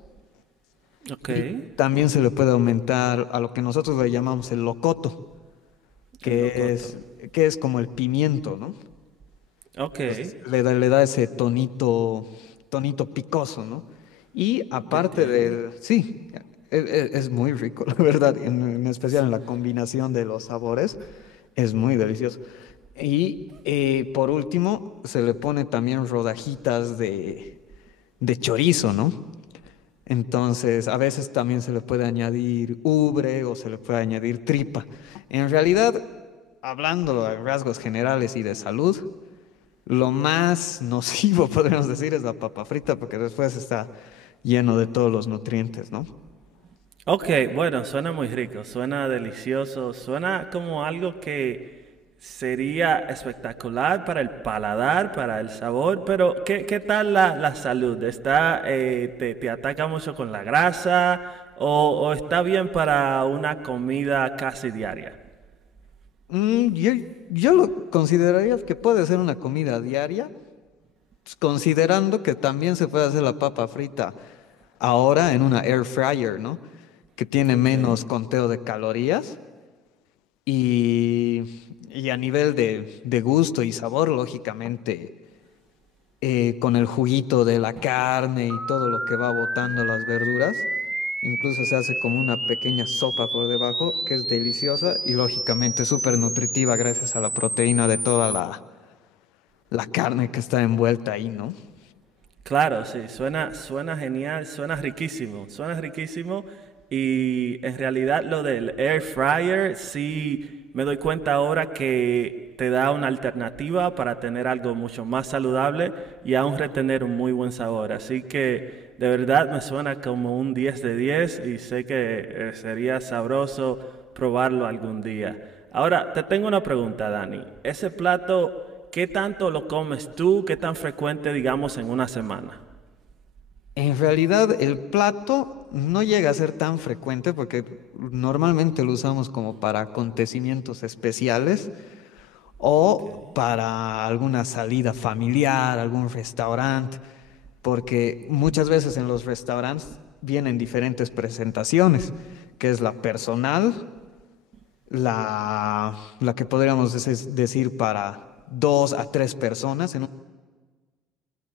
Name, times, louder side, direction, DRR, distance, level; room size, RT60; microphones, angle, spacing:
voice 1, 1.0-1.6 6.2-6.9 9.8-10.3 14.9-15.5 47.1-51.6 52.2-61.2 61.6-65.1 77.7-78.0 102.5-106.4 106.9-110.4 110.7-112.3 112.6-115.9 116.2-118.6 119.0-123.8 124.2-125.4 125.7-128.5 128.9-132.6, right 7 dB, 45° right, 7 dB, 1.3 m, -25 dB
voice 2, 1.8-5.1 6.2-8.7 10.1-10.2 10.4-12.2 12.7-13.8 14.3-16.1 16.7-20.9 21.6-22.7 23.0-23.3 23.6-27.5 28.2-29.2 30.1-36.0 36.6-39.0 39.9-43.9 44.2-46.1 66.3-70.3 71.3-74.1 74.8-76.6 77.2-79.3 80.5-81.5 81.9-85.1 86.2-90.6 91.2-98.6 99.7-101.6 133.8-137.7 137.9-141.7 142.6-143.0 143.4-146.9 147.6-149.9 150.2-152.1 152.6-153.8 154.9-158.2 158.5-160.1, left 12 dB, 60° left, 14 dB, 0.8 m, -23 dB
sound 1, 88.5-98.4, right 2 dB, 10° right, 0.9 m, -28 dB
24.0 x 19.5 x 9.0 m, 1.4 s
figure-of-eight pair, 55°, 0 cm